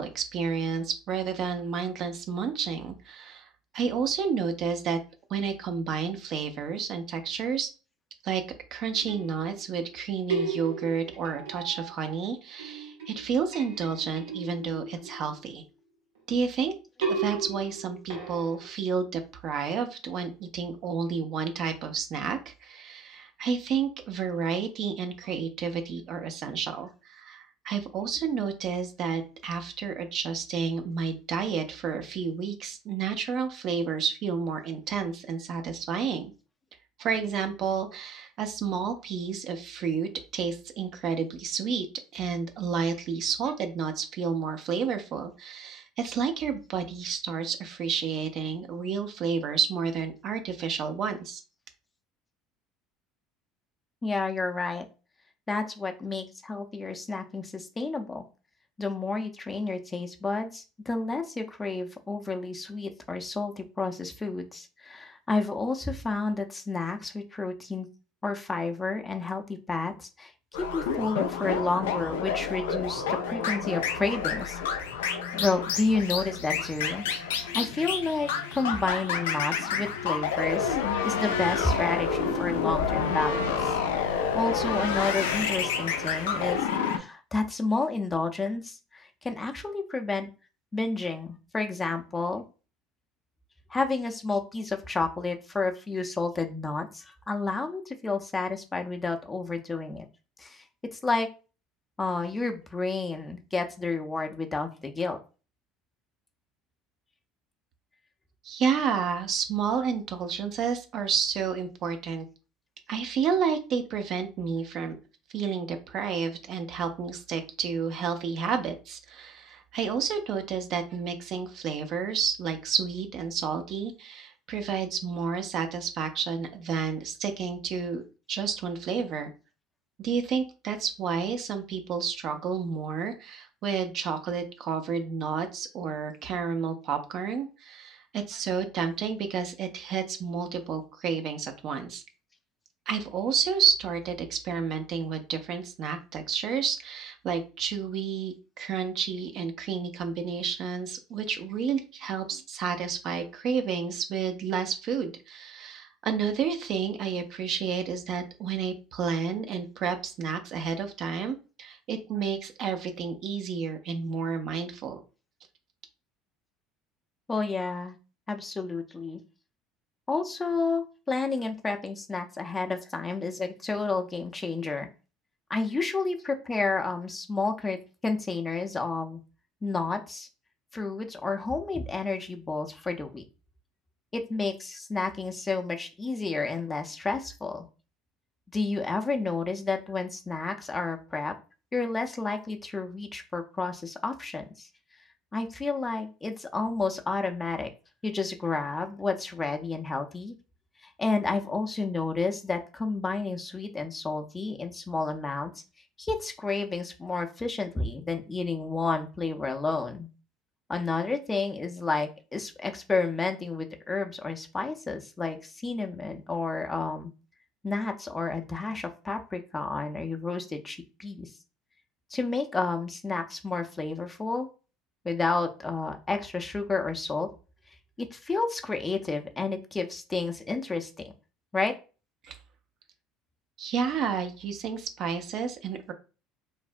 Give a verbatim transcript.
experience rather than mindless munching. I also noticed that when I combine flavors and textures, like crunchy nuts with creamy yogurt or a touch of honey, it feels indulgent even though it's healthy. Do you think that's why some people feel deprived when eating only one type of snack? I think variety and creativity are essential. I've also noticed that after adjusting my diet for a few weeks, natural flavors feel more intense and satisfying. For example, a small piece of fruit tastes incredibly sweet, and lightly salted nuts feel more flavorful. It's like your body starts appreciating real flavors more than artificial ones. Yeah, you're right. That's what makes healthier snacking sustainable. The more you train your taste buds, the less you crave overly sweet or salty processed foods. I've also found that snacks with protein or fiber and healthy fats keep you fuller for longer, which reduce the frequency of cravings. Well, do you notice that too? I feel like combining nuts with flavors is the best strategy for long-term balance. Also, another interesting thing is that small indulgence can actually prevent binging. For example, having a small piece of chocolate for a few salted nuts allow me to feel satisfied without overdoing it. It's like uh, your brain gets the reward without the guilt. Yeah, small indulgences are so important. I feel like they prevent me from feeling deprived and help me stick to healthy habits. I also noticed that mixing flavors like sweet and salty provides more satisfaction than sticking to just one flavor. Do you think that's why some people struggle more with chocolate covered nuts or caramel popcorn? It's so tempting because it hits multiple cravings at once. I've also started experimenting with different snack textures like chewy, crunchy, and creamy combinations, which really helps satisfy cravings with less food. Another thing I appreciate is that when I plan and prep snacks ahead of time, it makes everything easier and more mindful. Well, yeah, absolutely. Also, planning and prepping snacks ahead of time is a total game changer. I usually prepare um, small cr- containers of nuts, fruits, or homemade energy balls for the week. It makes snacking so much easier and less stressful. Do you ever notice that when snacks are prepped, you're less likely to reach for processed options? I feel like it's almost automatic. You just grab what's ready and healthy. And I've also noticed that combining sweet and salty in small amounts hits cravings more efficiently than eating one flavor alone. Another thing is like is experimenting with herbs or spices like cinnamon or um, nuts or a dash of paprika on a roasted chickpeas to make um, snacks more flavorful without uh, extra sugar or salt. It feels creative and it keeps things interesting, right? Yeah, using spices and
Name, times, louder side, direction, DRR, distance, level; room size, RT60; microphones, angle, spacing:
voice 1, 0.0-3.5 3.7-5.0 5.3-7.7 8.2-8.4 8.7-15.6 16.3-16.7 17.1-36.3 37.0-41.9 42.1-51.4 108.4-112.3 112.9-115.0 115.3-128.0 128.3-129.3 130.0-142.0 142.9-165.0 232.2-232.4 233.6-235.9, right 6 dB, 55° right, 7 dB, 0.5 m, -30 dB
sound 1, 8.9-9.8 10.3-12.3 12.6-15.6 17.0-18.7, right 4 dB, 85° right, 0.9 m, -35 dB
voice 2, 54.0-54.9 55.5-58.2 58.8-67.9 68.2-70.3 70.6-74.6 75.3-77.0 77.5-80.8 81.0-83.8 84.3-90.3 90.7-92.4 93.7-100.1 100.4-100.6 100.9-101.3 102.0-105.2 167.3-168.0 168.3-169.2 170.1-174.9 175.5-179.2 179.6-180.3 180.7-183.2 184.1-187.7 188.5-191.3 191.7-194.7 195.3-197.7 198.0-200.4 201.0-205.5 206.0-210.1 210.7-217.1 217.6-221.3 222.1-224.5 225.0-227.3 228.0-230.9 231.5-231.7, left 3 dB, 20° left, 4 dB, 0.5 m, -30 dB
sound 2, 70.5-87.0, left 7 dB, 85° left, 0.4 m, -29 dB
3.2 x 2.0 x 2.5 m, 0.33 s
hypercardioid pair, 75°, 0 cm